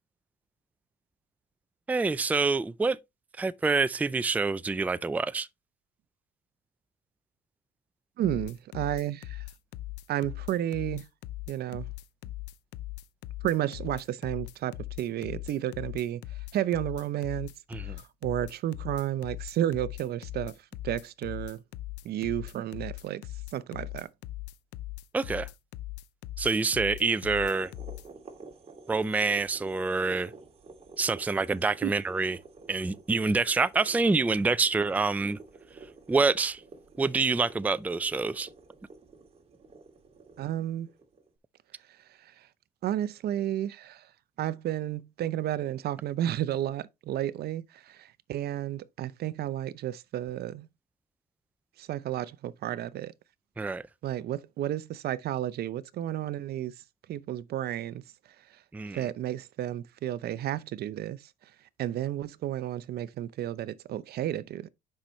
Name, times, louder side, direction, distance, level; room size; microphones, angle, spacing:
voice 1, 1.9-3.0 3.4-5.5 17.7-18.0 25.1-25.5 26.4-27.7 28.9-30.3 31.0-32.4 32.7-35.4 36.1-36.6 37.0-38.5 53.6-53.8 58.7-59.1, right 4 dB, 10° right, 0.4 m, -27 dB
sound 1, 8.2-28.1, left 16 dB, 85° left, 0.6 m, -40 dB
voice 2, 8.2-9.4 10.1-11.0 11.5-11.9 13.4-16.2 16.5-17.5 17.9-18.0 18.2-20.5 20.8-21.6 22.0-23.2 23.5-24.1 31.8-31.9 40.4-40.9 42.8-44.0 44.4-50.7 51.8-53.1 54.0-56.7 57.1-58.0 58.9-61.2 61.8-64.7, right 12 dB, 65° right, 0.7 m, -32 dB
sound 2, 27.1-41.3, right 3 dB, 35° right, 2.4 m, -50 dB
8.7 x 5.7 x 3.1 m
cardioid pair, 95°, 18 cm